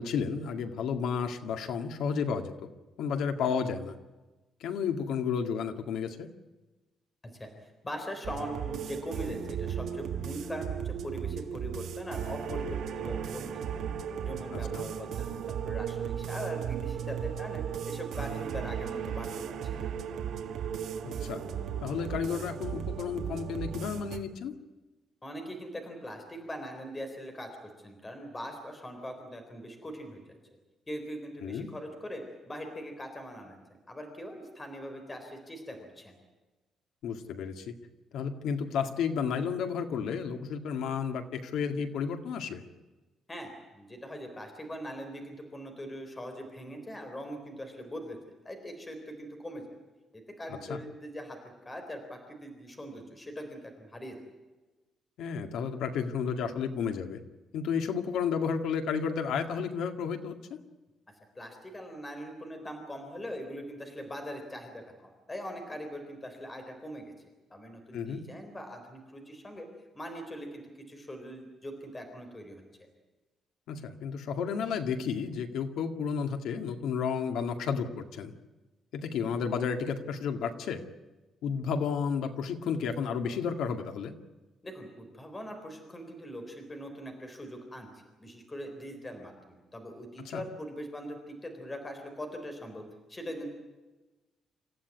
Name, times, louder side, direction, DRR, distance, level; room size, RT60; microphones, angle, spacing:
voice 1, 0.0-2.5 3.0-4.0 4.6-6.3 14.5-14.8 21.0-21.5 21.8-24.5 31.4-31.7 37.0-37.7 38.1-42.6 50.7-50.8 55.2-57.2 57.5-60.6 67.9-68.2 73.7-78.3 78.9-80.8 81.4-84.1 90.2-90.4, left 6 dB, 80° left, 6 dB, 2.1 m, -32 dB
voice 2, 7.4-13.8 14.2-19.9 25.2-30.2 30.9-36.2 43.3-48.2 48.4-49.6 50.1-54.2 61.4-67.1 67.5-69.7 69.9-70.6 70.9-72.6 84.6-87.9 88.2-92.8 93.1-93.5, equal, 15° left, 4 dB, 3.8 m, -41 dB
sound 1, 8.2-24.2, right 8 dB, 65° right, 1.7 m, -36 dB
27.5 x 14.5 x 9.6 m, 1.2 s
cardioid pair, 165°, 0 cm